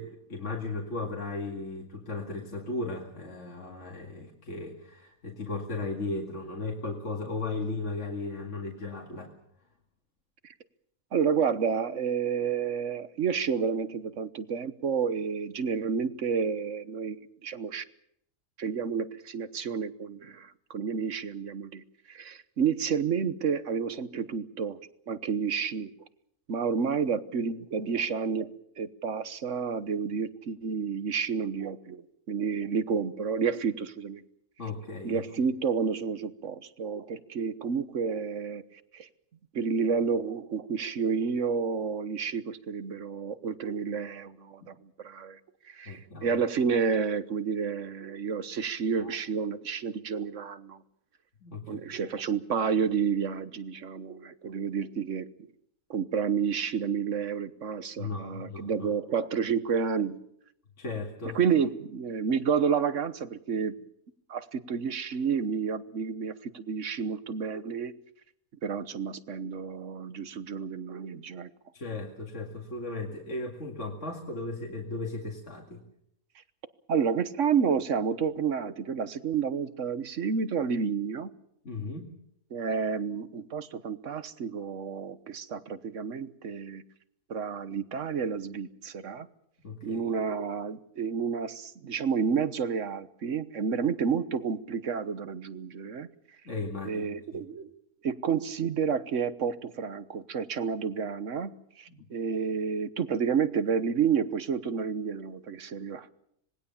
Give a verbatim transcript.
Immagino tu avrai tutta l'attrezzatura eh, che ti porterai dietro, non è qualcosa, o vai lì magari a noleggiarla. Allora, guarda, eh, io scio veramente da tanto tempo e generalmente noi, diciamo, sc- scegliamo una destinazione con, con i miei amici e andiamo lì. Inizialmente avevo sempre tutto, anche gli sci, ma ormai da più di da dieci anni e passa, devo dirti, gli sci non li ho più, quindi li compro, li affitto, scusami, Ok. li affitto quando sono sul posto, perché comunque per il livello con cui scio io, gli sci costerebbero oltre mille euro da comprare. Eh, E alla cavolo. fine, come dire, io se scio, scio una decina di giorni l'anno, Ok. con- cioè faccio un paio di viaggi, diciamo, ecco, devo dirti che comprarmi gli sci da mille euro e No, passa, che no, no. dopo quattro cinque anni. E Certo. quindi eh, mi godo la vacanza perché affitto gli sci, mi, mi- mi affitto degli sci molto belli, però insomma spendo giusto il giorno del noleggio, ecco. Certo, certo, assolutamente. E appunto a Pasqua dove, se- dove siete stati? Allora, quest'anno siamo tornati per la seconda volta di seguito a Livigno. Mhm. È un posto fantastico che sta praticamente tra l'Italia e la Svizzera, Ok, in una, in una, diciamo, in mezzo alle Alpi, è veramente molto complicato da raggiungere eh, immagino, e, sì. e considera che è Porto Franco, cioè c'è una dogana e tu praticamente vai a Livigno e puoi solo tornare indietro una volta che sei arrivato.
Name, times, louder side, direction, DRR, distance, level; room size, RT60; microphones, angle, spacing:
voice 1, 0.0-9.3 34.6-35.2 45.9-46.4 49.0-49.1 51.4-51.8 58.0-58.9 60.8-61.4 71.7-75.8 81.6-82.1 89.6-90.1 96.5-97.5 101.9-102.0, left 3 dB, 60° left, 0 dB, 2.6 m, -36 dB
voice 2, 11.1-17.8 18.6-24.8 25.1-25.9 26.5-32.0 32.3-34.2 35.0-38.6 38.9-39.1 39.5-45.4 45.6-50.8 51.7-55.3 55.9-60.2 61.3-63.8 64.3-67.9 68.6-71.5 76.9-81.3 82.5-86.8 87.3-89.3 89.8-96.1 96.8-97.7 98.0-106.1, right 6 dB, 60° right, 13 dB, 1.4 m, -30 dB
26.0 x 20.0 x 7.1 m, 0.75 s
omnidirectional pair, 1.5 m